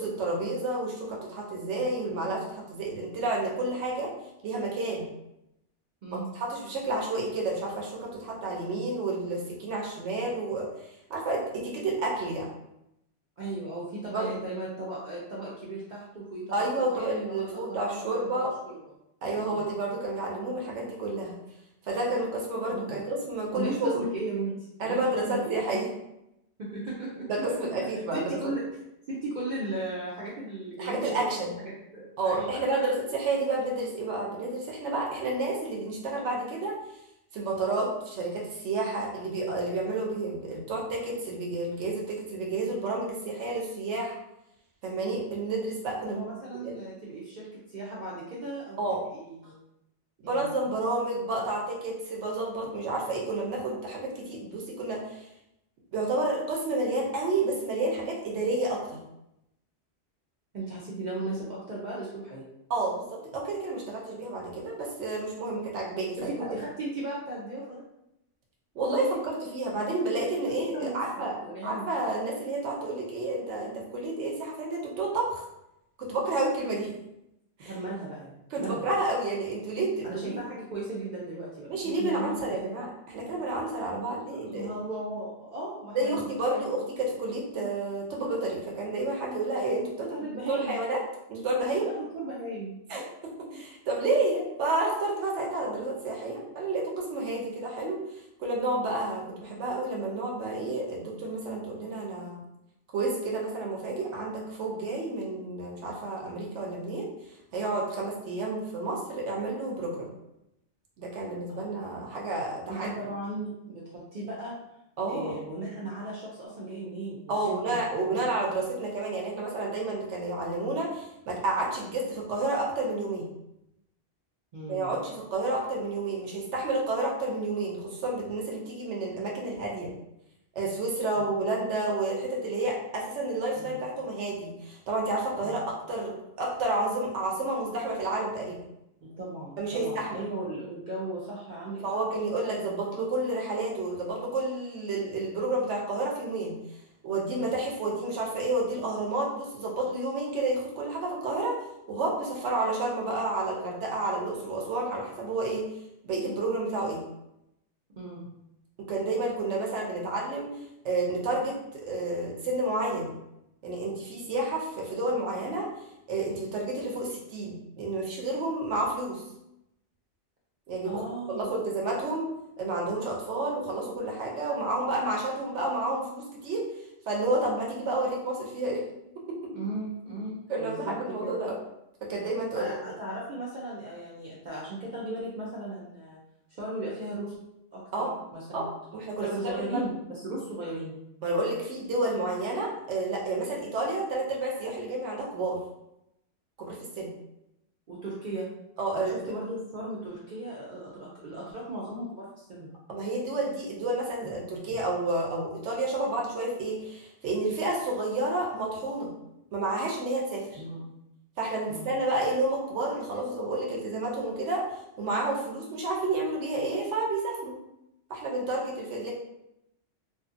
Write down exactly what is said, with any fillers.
الترابيزه والشوكه بتتحط ازاي والمعلقه بتتحط ازاي. طلع ان كل حاجه ليها مكان، ما بتتحطش بشكل عشوائي كده. مش عارفه الشوكه بتتحط على اليمين والسكينه على الشمال، وعارفه اتيكيت الاكل يعني. ايوه، او في طبق دايما طبق طبق كبير تحت وفي طبق ايوه وطبق صغير المفروض بتاع الشوربه. الشوربه. ايوه هو دي برضو كانوا بيعلموهم الحاجات دي كلها. فده كان قسم برضو، كان قسم كل وانت قسمك شغل. ايه يا بنتي؟ انا مدرسه سياحيه، ده القسم الاخير بعد سبتي الرسم. كل سبتي كل الحاجات حاجات الجميله دي، الاكشن. حاجات. اه احنا بقى ايوه. دراسات سياحيه دي بقى بندرس ايه بقى؟ بندرس احنا بقى احنا الناس اللي بنشتغل بعد كده في المطارات، في شركات السياحه، اللي بي... اللي بيعملوا بي... بتوع التيكتس، اللي بيج- بيجهزوا التيكتس، اللي بيجهزوا البرامج السياحيه للسياح. فاهماني؟ بندرس بقى اللي هو كنا مثلا تبقي في شركه سياحه بعد كده، او اه تبقي. بنظم امم. برامج، بقطع تيكتس، بظبط مش عارفه ايه. كنا بناخد حاجات كتير. بصي كنا بيعتبر قسم مليان قوي، بس مليان حاجات اداريه اكتر. انت حسيتي ده مناسب اكتر بقى لاسلوب حياتك؟ اه بالظبط. اه كده كده ما اشتغلتش بيها بعد كده، بس مش مهم، كانت عجباني طب انت كنت ساعتها. خدتي انت بقى بتاع الضيافه ده؟ والله فكرت فيها بعدين، لقيت ان ايه، بس عارفه تقوليها لمين؟ عارفه الناس اللي هي تقعد تقول لك ايه، انت انت في كليه ايه، سياحه فانت انتوا بتوع طبخ. كنت بكره قوي الكلمه دي. طب مالها بقى؟ كنت مالها؟ بكرهها قوي. يعني انتوا ليه انا شايفاها بت- حاجه كويسه جدا دلوقتي بقى، ماشي ليه ليه بنعنصر يا ليه؟ جماعه؟ احنا كده بنعنصر على بعض ليه ما ده؟ هو اه ما احنا زي اختي بن برضو، اختي كانت في كليه آه، طب بيطري، فكان دايما حد يقول لها ايه، انتوا بتوع بتاخد بتوع البهايم. الحيوانات، انتوا بتوع البهايم. لا، دكتور بهايم. طب ليه؟ فانا اخترت بقى ساعتها دراسات سياحيه. انا لقيته قسم هادي كده حلو. كنا بنقعد بقى، كنت بحبها قوي لما بنقعد بقى ايه، الدكتور مثلا تقول لنا انا كويز كده مثلا مفاجئ، عندك فوق جاي من مش عارفه امريكا ولا منين، هيقعد خمس ايام في مصر، اعمل له بروجرام. ده كان بالنسبه لنا حاجه وده تحدي. طبعا بتحطيه بقى آه، اه بناء على الشخص اصلا جاي منين اه وشركه وبناء وبناء على ايه. دراستنا كمان. يعني احنا مثلا دايما كانوا يعلمونا ما تقعدش الجست في القاهره اكتر من يومين. ما امم. يقعدش في القاهرة أكتر من يومين، مش هيستحمل القاهرة أكتر من يومين، خصوصا بالناس اللي بتيجي من الأماكن الهادية، آه، سويسرا وهولندا والحتت اللي هي أساسا اللايف ستايل بتاعتهم هادي. طبعا أنت عارفة القاهرة أكتر أكتر عاصمة عاصمة مزدحمة في العالم تقريبا، طبعا فمش طبعا، هيستحمل. ايوه، وال- والجو صح، عندك حق. فهو كان يقول لك ظبط له كل رحلاته، وظبط له كل ال- البروجرام بتاع القاهرة في يومين، وديه المتاحف، وديه مش عارفة إيه، وديه الأهرامات. بص ظبط له يومين كده ياخد كل حاجة في القاهرة، وهوب سفره على شرم بقى، على الغردقة، على الأقصر وأسوان، على حسب هو إيه بقية البروجرام بتاعه إيه. امم. وكان دايما كنا مثلا بنتعلم آه، نتارجت آه، سن معين. يعني انت في سياحه في في دول معينه، آه، انت بتارجتي اللي فوق الستين، لان مفيش غيرهم معاه فلوس. يعني بيبقوا خلصوا اه. التزاماتهم، آه، ما عندهمش اطفال، وخلصوا كل حاجه، ومعاهم بقى معاشاتهم بقى، ومعاهم فلوس كتير. فاللي هو طب ما تيجي بقى اوريك مصر فيها ايه. امم. امم، كنا بنحب بالظبط الموضوع كده. ده قوي. فكانت دايما تقول لك آه، تعرفي مثلا، آه، يعني انت عشان كده تاخدي بالك مثلا ان شرم بيبقى فيها روس اكتر اه مثلا. اه واحنا كنا بس بنتارجت صغيرين، بقى. بس روس صغيرين. ما انا بقول لك في دول معينه، آه، لا يعني مثلا ايطاليا ثلاث ارباع السياح اللي جاي من عندها كبار، كبار في السن. وتركيا. اه انا شفت آه، برضو في شرم تركيا، الأتراك الأتراك معظمهم كبار في السن. ما هي الدول دي، الدول مثلا زي تركيا او او ايطاليا شبه بعض شويه في ايه، في ان الفئه الصغيره مطحونه، ما معهاش ان هي تسافر. مم. فاحنا بنستنى مم. بقى ايه، اللي هم الكبار اللي خلاص زي ما بقول لك التزاماتهم وكده، ومعاهم فلوس مش عارفين يعملوا بيها ايه، فبيسافروا. فاحنا بنتارجت الفئه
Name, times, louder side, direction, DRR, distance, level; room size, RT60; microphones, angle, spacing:
voice 1, 0.0-4.1 4.4-5.1 6.1-12.5 14.1-14.4 16.5-18.5 19.2-21.4 21.9-24.0 24.8-25.9 27.3-28.5 30.8-31.5 32.2-36.7 37.3-44.2 44.8-46.2 46.6-46.8 48.8-49.0 50.2-55.2 55.9-59.0 62.7-66.5 68.7-71.4 71.6-75.4 76.0-76.9 77.6-77.7 78.5-80.4 81.7-84.7 85.9-91.0 91.3-91.9 92.9-98.0 98.4-102.4 102.9-110.1 111.0-112.9 115.0-115.4 117.3-123.3 124.7-129.9 130.5-138.6 139.6-140.2 141.8-146.5 147.0-151.6 151.9-155.7 156.0-157.0 158.8-160.5 160.8-163.1 163.6-165.7 166.1-169.2 170.7-171.0 171.3-172.3 172.6-176.7 177.1-178.8 179.3-179.5 180.5-181.6 182.1-182.8 187.9-188.1 188.5-188.7 188.9-189.9 191.2-195.6 196.6-197.1 198.8-199.2 202.9-209.1 209.5-210.6 211.4-217.5 218.1-219.1, right 2 dB, 85° right, -2 dB, 1.0 m, -30 dB
voice 2, 13.4-18.8 19.3-19.7 22.7-23.0 23.5-25.6 26.6-27.5 27.8-27.9 28.1-28.6 29.1-32.8 46.1-48.8 49.1-49.5 50.2-50.5 60.5-62.4 66.2-67.8 70.6-71.0 71.4-71.9 77.6-78.9 80.0-82.7 83.9-86.7 87.5-87.7 90.1-90.8 91.8-93.1 93.5-93.6 111.5-112.1 112.6-114.5 115.1-117.8 118.1-118.2 124.5-125.0 131.1-131.4 133.5-133.8 135.4-135.6 139.0-141.8 157.9-158.3 170.8-171.9 179.5-181.4 182.5-186.2 186.5-187.4 187.7-188.7 189.2-191.0 197.9-198.5 198.9-202.7 204.2-204.3 210.6-210.9 211.7-211.9, right 2 dB, 55° right, -6 dB, 0.5 m, -37 dB
2.6 x 2.4 x 2.5 m, 0.84 s
omnidirectional pair, 1.2 m